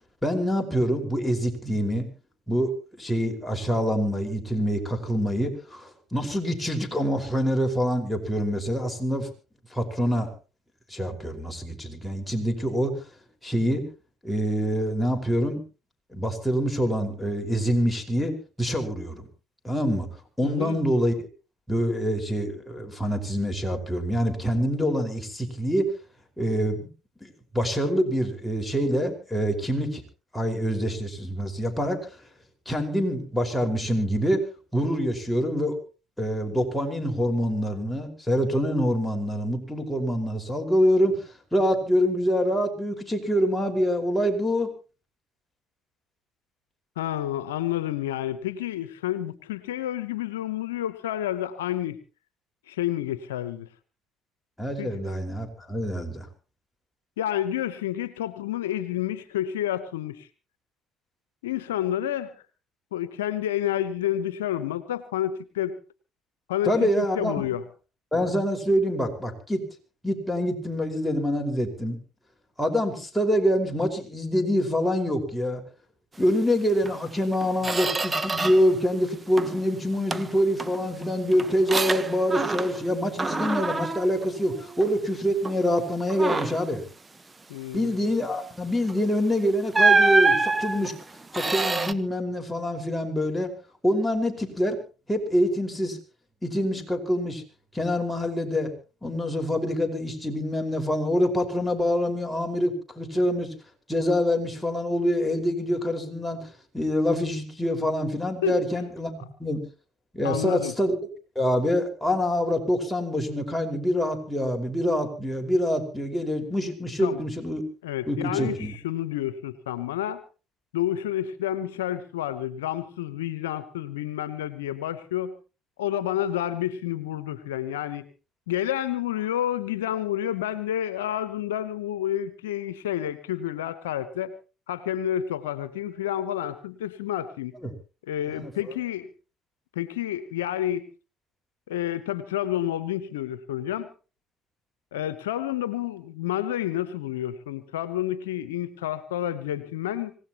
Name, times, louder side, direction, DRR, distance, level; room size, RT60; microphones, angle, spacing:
voice 1, 0.2-2.1 2.5-2.7 3.0-9.3 9.7-10.3 10.9-12.9 13.4-13.8 14.2-15.6 16.1-19.3 19.6-20.1 20.4-21.2 21.7-25.9 26.4-26.9 27.2-30.0 30.3-32.0 32.7-34.4 34.7-35.8 36.2-41.2 41.5-44.7 54.6-56.3 66.7-67.3 68.1-69.7 70.0-72.0 72.6-75.6 76.2-86.8 87.7-90.9 91.3-93.5 93.8-94.8 95.1-96.0 96.4-97.4 97.7-98.7 99.0-103.5 103.9-106.5 106.7-109.1 109.4-109.6 110.1-111.0 111.4-117.6 118.1-118.8 137.6-137.7 138.3-138.5, equal, 5° left, 2 dB, 5.0 m, -25 dB
voice 2, 20.4-20.8 47.0-52.0 52.7-53.7 54.8-55.0 57.2-60.3 61.4-62.4 62.9-65.8 66.5-67.7 87.5-87.9 108.4-108.6 110.2-110.7 117.0-117.2 117.8-120.2 120.7-125.3 125.8-128.1 128.5-134.3 134.7-137.5 138.1-139.1 139.7-140.9 141.7-143.9 144.9-150.1, left 12 dB, 90° left, 14 dB, 0.9 m, -29 dB
Squeak, 76.8-77.0 77.3-78.8 79.1-79.7 80.1-82.9 83.2-85.0 85.4-85.7 86.1-86.7 88.8-89.0 89.7-91.9, right 3 dB, 25° right, 1.2 m, -26 dB
25.5 x 17.0 x 3.0 m, 0.34 s
hypercardioid pair, 60°, 0 cm